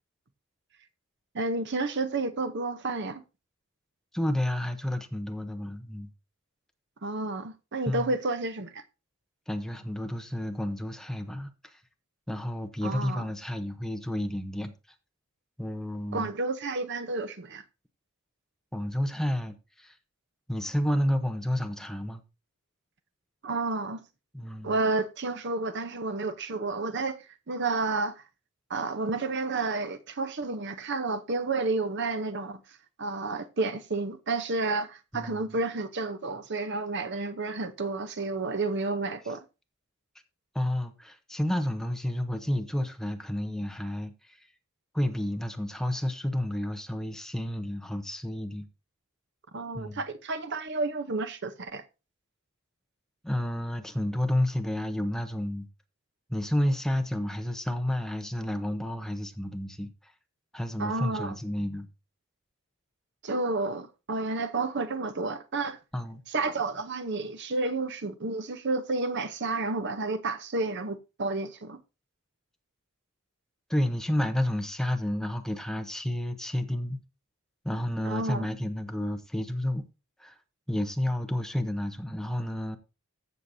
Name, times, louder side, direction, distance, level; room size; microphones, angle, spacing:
voice 1, 1.3-3.2 7.0-8.8 12.8-13.3 16.1-17.6 23.4-24.0 24.6-27.2 27.5-28.2 28.7-32.6 33.0-39.4 49.5-51.8 60.8-61.3 63.2-65.8 66.3-71.8 78.1-78.5, right 3 dB, 55° right, 0.8 m, -31 dB
voice 2, 4.1-6.1 7.9-8.1 9.5-11.8 12.3-14.7 15.6-16.3 18.7-20.0 20.5-22.2 24.3-24.8 35.1-35.5 40.5-44.4 44.9-48.7 49.7-50.0 53.2-55.7 56.3-60.1 60.5-61.9 65.9-66.2 73.7-77.0 77.6-79.9 80.2-80.3 80.7-82.8, left 1 dB, ahead, 0.9 m, -30 dB
15.0 x 6.5 x 2.7 m
head